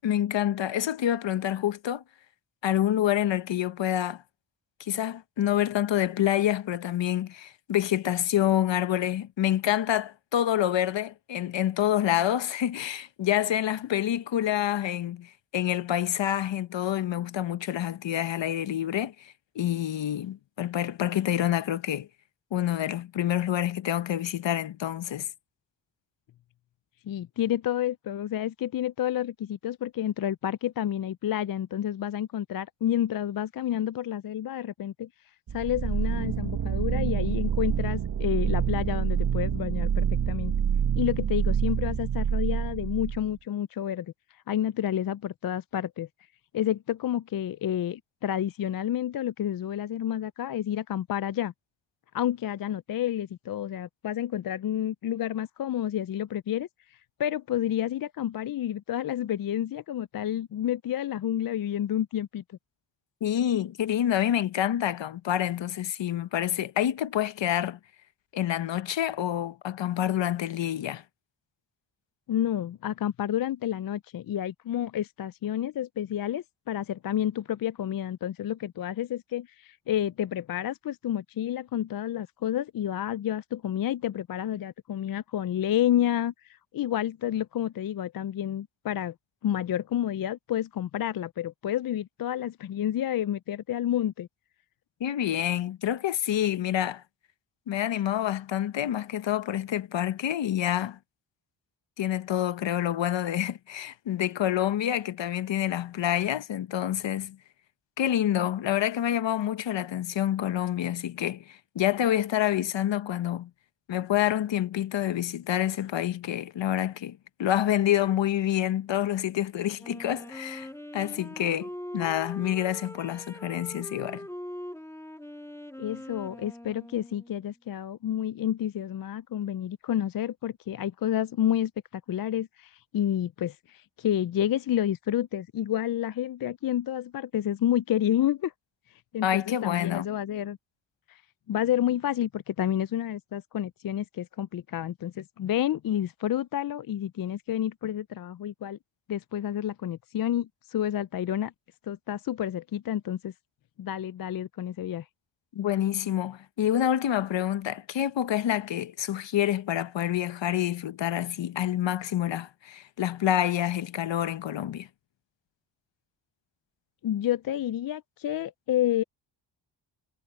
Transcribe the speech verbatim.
Me encanta. Eso te iba a preguntar justo, algún lugar en el que yo pueda quizás no ver tanto de playas, pero también vegetación, árboles. Me encanta todo lo verde en, en todos lados, ya sea en las películas, en, en el paisaje, en todo, y me gustan mucho las actividades al aire libre. Y el par- Parque Tayrona creo que uno de los primeros lugares que tengo que visitar entonces. Sí, tiene todo esto, o sea, es que tiene todos los requisitos porque dentro del parque también hay playa, entonces vas a encontrar, mientras vas caminando por la selva, de repente sales a una desembocadura y ahí encuentras eh, la playa donde te puedes bañar perfectamente. Y lo que te digo, siempre vas a estar rodeada de mucho, mucho, mucho verde. Hay naturaleza por todas partes, excepto como que eh, tradicionalmente o lo que se suele hacer más acá es ir a acampar allá aunque hayan hoteles y todo, o sea, vas a encontrar un lugar más cómodo si así lo prefieres, pero podrías ir a acampar y vivir toda la experiencia como tal, metida en la jungla viviendo un tiempito. Sí, qué lindo. A mí me encanta acampar, entonces sí, me parece. ¿Ahí te puedes quedar en la noche o acampar durante el día y ya? No, acampar durante la noche y hay como estaciones especiales para hacer también tu propia comida. Entonces lo que tú haces es que eh, te preparas pues tu mochila con todas las cosas y vas, llevas tu comida y te preparas allá tu comida con leña. Igual, te- lo- como te digo, hay también para mayor comodidad puedes comprarla, pero puedes vivir toda la experiencia de meterte al monte. Qué bien, creo que sí. Mira, me he animado bastante, más que todo por este parque y ya tiene todo, creo, lo bueno de, de Colombia, que también tiene las playas. Entonces, qué lindo. La verdad que me ha llamado mucho la atención Colombia, así que ya te voy a estar avisando cuando me pueda dar un tiempito de visitar ese país que la verdad que lo has vendido muy bien, todos los sitios turísticos. Así que nada, mil gracias por las sugerencias igual. Eso, espero que sí, que hayas quedado muy entusiasmada con venir y conocer porque hay cosas muy espectaculares y pues que llegues y lo disfrutes. Igual la gente aquí en todas partes es muy querida, Ay, qué entonces también eso bueno. va a ser, va a ser muy fácil porque también es una de estas conexiones que es complicada. Entonces ven y disfrútalo y si tienes que venir por ese trabajo, igual después haces la conexión y subes al Tayrona. Esto está súper cerquita, entonces dale, dale con ese viaje. Buenísimo. Y una última pregunta, ¿qué época es la que sugieres para poder viajar y disfrutar así al máximo las, las playas, el calor en Colombia? Yo te diría que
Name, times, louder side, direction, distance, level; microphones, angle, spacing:
voice 1, 0.0-2.0 2.6-4.2 4.8-22.1 22.5-25.3 63.2-67.8 68.3-71.0 95.0-97.0 97.7-101.0 102.0-107.4 108.0-113.5 113.9-124.3 139.2-140.1 155.5-164.9, left 11 dB, 65° left, 0.9 m, -27 dB
voice 2, 27.1-35.1 35.5-40.5 41.0-44.1 44.5-46.1 46.5-51.5 52.1-56.7 57.2-62.4 72.3-89.1 89.4-94.3 125.8-138.5 139.1-140.6 141.1-141.2 141.5-148.8 149.1-151.5 151.9-153.3 153.8-155.1 167.0-169.0, left 11 dB, 50° left, 0.5 m, -29 dB
sound 1, 35.5-43.3, right 8 dB, 50° right, 1.1 m, -27 dB
Wind instrument woodwind instrument, 119.8-127.5, left 1 dB, 5° left, 2.7 m, -42 dB
wide cardioid pair, 110°, 47 cm